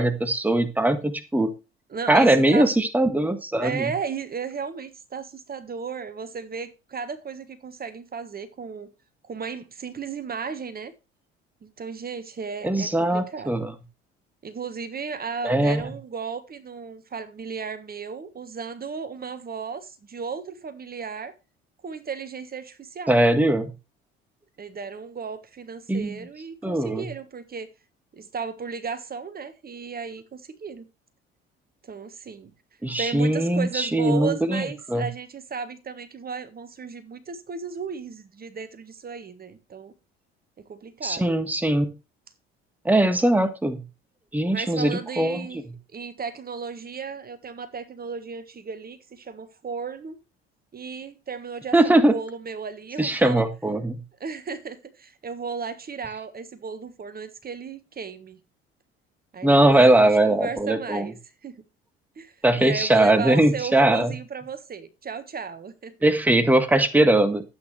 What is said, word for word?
a pessoa e tal, então, tipo, Não, cara, é isso meio tá assustador, sabe? é, e é realmente está assustador. Você vê cada coisa que conseguem fazer com, com uma im- simples imagem, né? Então, gente, é, é Exato. complicado. Inclusive, ah, deram É, um golpe num familiar meu usando uma voz de outro familiar com inteligência artificial. sério? E deram um golpe financeiro e Isso. conseguiram, porque estava por ligação, né? E aí conseguiram. Então, assim, tem muitas coisas Gente, não boas, mas a brinca. gente sabe também que vai- vão surgir muitas coisas ruins de dentro disso aí, né? Então, é complicado. Sim, sim. É, exato. Gente, Mas falando misericórdia. em, em tecnologia, eu tenho uma tecnologia antiga ali que se chama forno e terminou de assar um bolo meu ali. Se Eu chama vou, forno. eu vou lá tirar esse bolo do forno antes que ele queime. Aí Não, depois vai a lá, gente vai lá. Bolo conversa é bom. mais. Tá E aí eu vou fechado, levar o hein? seu Tchau. robozinho pra você. Tchau, tchau. Perfeito, eu vou ficar esperando.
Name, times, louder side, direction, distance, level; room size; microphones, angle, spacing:
voice 1, 0.0-1.5 2.1-3.8 12.6-13.7 15.4-15.8 23.1-23.7 25.9-26.2 26.6-27.0 32.8-35.0 41.0-41.9 42.8-43.8 44.3-45.5 51.7-52.1 53.0-54.0 59.4-61.1 62.4-64.1 66.0-67.5, right 1 dB, 5° right, 1.5 m, -20 dB
voice 2, 1.9-2.8 3.6-8.9 9.2-10.9 11.6-13.5 14.4-21.3 21.8-23.2 24.6-27.7 28.1-30.9 31.8-32.5 33.0-39.9 40.6-41.4 44.5-45.6 45.9-50.2 50.7-53.4 54.2-58.4 59.3-61.2 61.4-61.6 62.1-65.9, right 5 dB, 30° right, 1.6 m, -35 dB
13.0 x 8.7 x 3.3 m
figure-of-eight pair, 55°, 31 cm